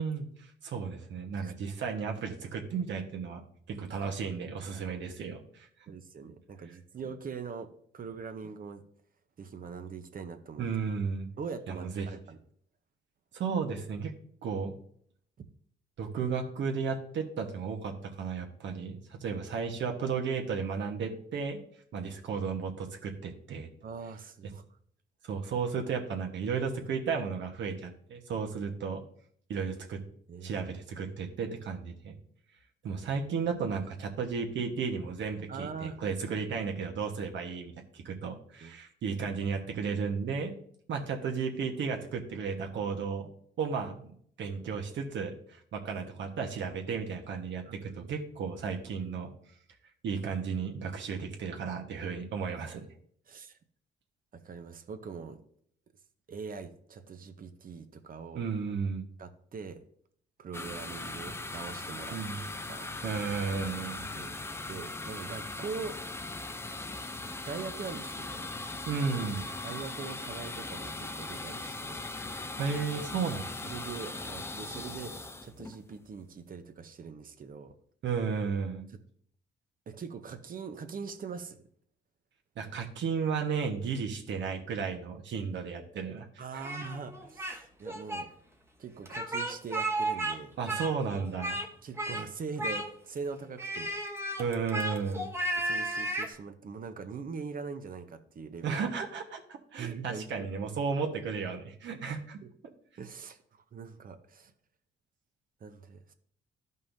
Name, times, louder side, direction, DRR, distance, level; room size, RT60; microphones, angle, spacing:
voice 1, 0.0-3.4 3.7-5.7 10.6-11.3 11.7-12.1 13.3-14.1 14.4-14.7 16.0-21.6 21.9-23.7 25.2-29.0 29.5-30.0 30.4-32.1 32.8-40.6 40.9-43.3 43.6-44.1 44.4-49.3 50.0-52.8 58.3-59.0 62.1-62.4 63.0-64.1 68.9-69.5 72.6-73.6 78.0-78.9 82.6-86.7 90.6-91.6 94.4-95.3 98.6-102.4, right 5 dB, 70° right, 3 dB, 1.3 m, -34 dB
voice 2, 5.9-7.7 7.9-8.8 9.4-10.7 11.4-12.4 15.4-15.5 23.8-24.6 30.3-30.7 35.5-36.0 38.6-38.7 47.6-48.0 53.3-53.6 54.3-55.4 56.3-58.4 59.2-59.8 60.4-62.2 62.7-62.9 64.1-64.4 64.7-66.2 67.4-68.5 69.6-72.0 73.7-77.7 79.9-81.6 86.4-88.3 88.8-90.6 91.8-94.0 95.6-98.8 99.8-100.7 103.0-103.4 103.7-104.5 105.6-106.1, right 5 dB, 45° right, 9 dB, 0.8 m, -42 dB
sound 1, 60.5-76.2, left 2 dB, 10° left, 0.5 m, -39 dB
Speech, 86.6-87.6 87.9-88.2 89.1-90.4 90.7-91.7 92.0-92.3 92.6-93.2 93.6-96.3, right 1 dB, 10° right, 1.1 m, -33 dB
12.5 x 5.4 x 2.7 m, 0.63 s
cardioid pair, 90°, 20 cm